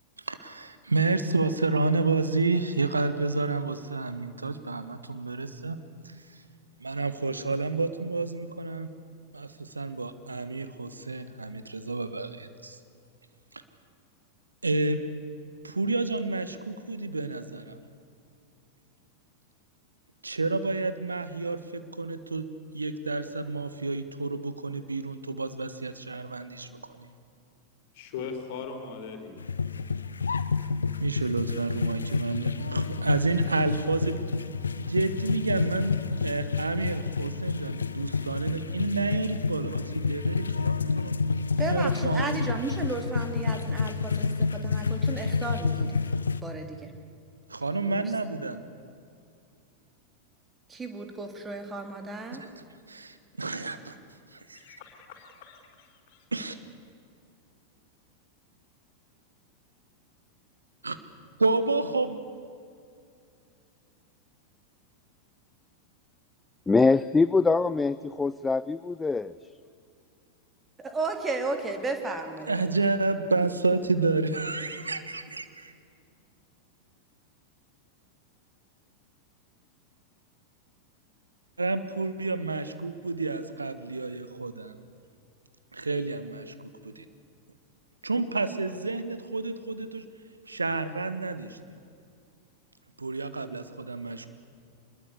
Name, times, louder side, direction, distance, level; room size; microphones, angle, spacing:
voice 1, 0.3-5.8 6.0-6.1 6.8-8.9 9.3-12.8 14.6-15.0 15.6-17.8 20.2-22.4 22.7-26.7 27.0-27.1 31.0-34.2 34.7-41.1 41.6-42.5 47.5-48.6 52.3-53.9 54.3-54.6 56.3-56.5 60.8-60.9 61.4-62.0 72.5-75.7 81.6-84.7 85.7-86.5 86.8-87.0 88.0-90.0 90.5-91.6 93.0-94.3, right 3 dB, 80° right, 1.5 m, -30 dB
voice 2, 27.9-29.4 54.5-56.2, left 5 dB, 50° left, 4.4 m, -40 dB
sound 1, 29.4-46.4, left 5 dB, 75° left, 0.9 m, -29 dB
voice 3, 41.5-46.0 46.4-46.9 47.9-48.0 50.7-52.4 70.8-72.6, right 3 dB, 15° right, 3.2 m, -34 dB
voice 4, 66.7-69.4, left 4 dB, 10° left, 0.5 m, -23 dB
25.0 x 21.5 x 8.4 m
figure-of-eight pair, 90°, 0 cm